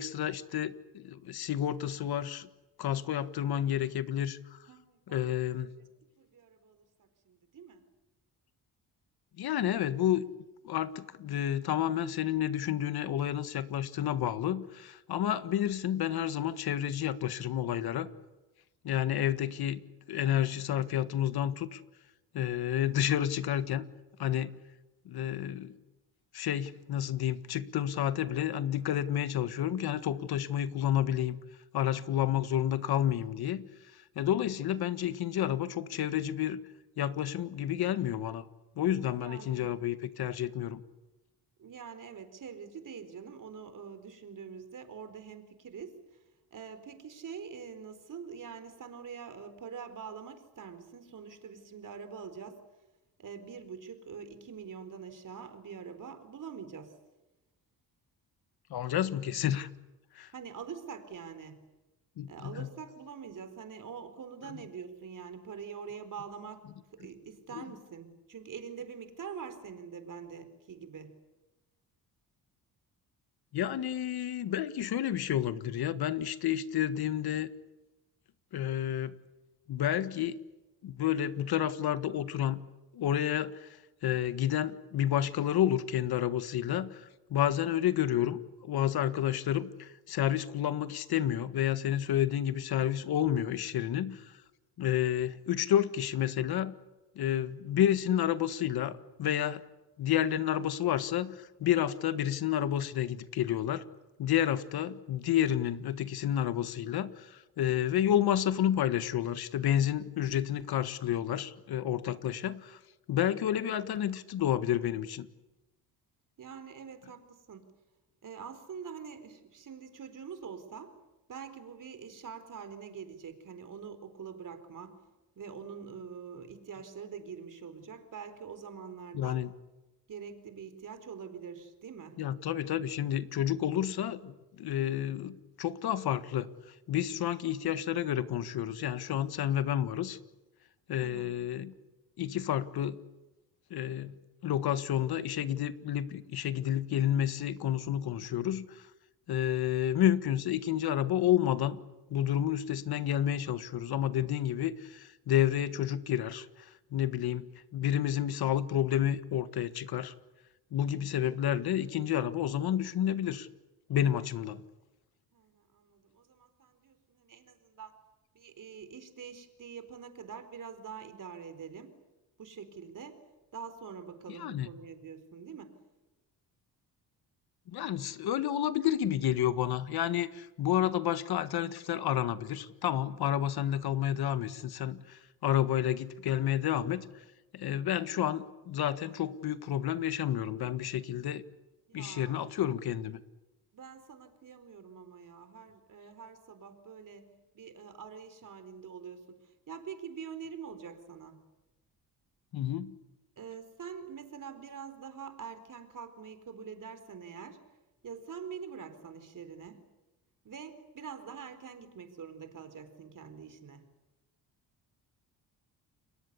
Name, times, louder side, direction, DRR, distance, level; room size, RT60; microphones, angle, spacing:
voice 1, 0.0-2.5 2.8-4.6 5.1-5.7 9.4-10.2 10.6-18.1 18.8-19.8 20.1-21.8 22.3-23.8 24.2-24.5 25.0-25.7 26.3-31.4 31.7-33.6 34.1-36.6 37.0-38.4 38.8-40.8 58.7-59.7 60.1-60.3 62.2-62.7 67.5-67.7 73.5-77.5 78.5-79.1 79.7-80.4 80.8-82.6 82.9-83.7 84.0-94.3 94.8-96.7 97.1-99.6 100.0-103.8 104.2-112.8 113.1-115.3 129.1-129.5 132.2-136.5 136.9-140.2 140.9-141.7 142.2-143.0 143.7-144.1 144.4-148.8 149.3-151.8 152.1-156.5 156.9-157.5 157.7-160.1 160.7-163.5 163.9-164.6 174.3-174.7 177.7-187.0 187.5-191.4 191.9-193.2 202.5-202.9, left 11 dB, 70° left, 13 dB, 1.7 m, -30 dB
voice 2, 4.7-5.2 5.8-5.9 6.2-7.8 15.1-15.5 39.2-39.7 41.6-45.9 46.5-52.6 53.2-56.9 60.3-61.7 62.3-71.2 116.4-117.6 118.2-120.9 121.3-125.0 125.4-129.4 130.1-132.2 141.0-141.4 165.3-167.9 168.3-171.9 172.4-173.2 173.5-175.7 191.9-192.5 193.7-199.4 199.7-201.4 203.4-207.6 208.0-209.8 210.4-213.8, right 6 dB, 55° right, 10 dB, 4.4 m, -45 dB
29.5 x 22.0 x 8.5 m, 1.1 s
cardioid pair, 85°, 39 cm